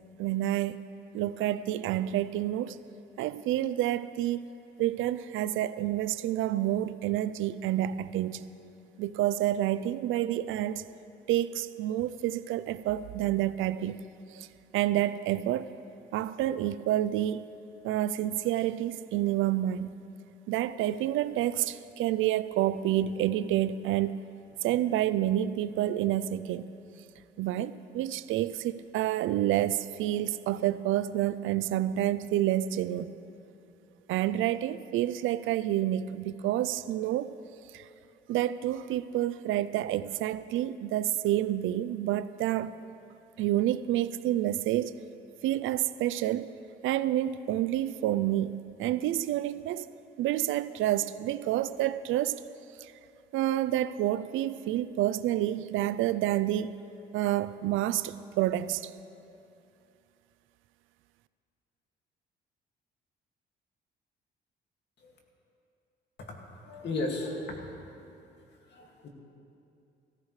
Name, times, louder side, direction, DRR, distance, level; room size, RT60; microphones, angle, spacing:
voice 1, 0.2-0.8 1.1-2.8 3.2-4.5 4.8-8.5 9.0-10.8 11.3-14.0 14.3-14.5 14.7-15.7 16.1-17.5 17.8-20.1 20.5-24.2 24.6-26.7 27.4-33.1 34.1-37.3 37.7-37.9 38.3-42.7 43.4-45.0 45.4-46.5 46.8-49.9 50.2-52.4 52.8-52.9 53.3-56.8 57.1-58.9, right 13 dB, 85° right, 15 dB, 0.4 m, -29 dB
voice 2, 66.2-68.1 68.7-69.1, left 2 dB, 60° left, 0 dB, 2.2 m, -36 dB
16.5 x 14.5 x 3.2 m, 2.7 s
cardioid pair, 90°, 20 cm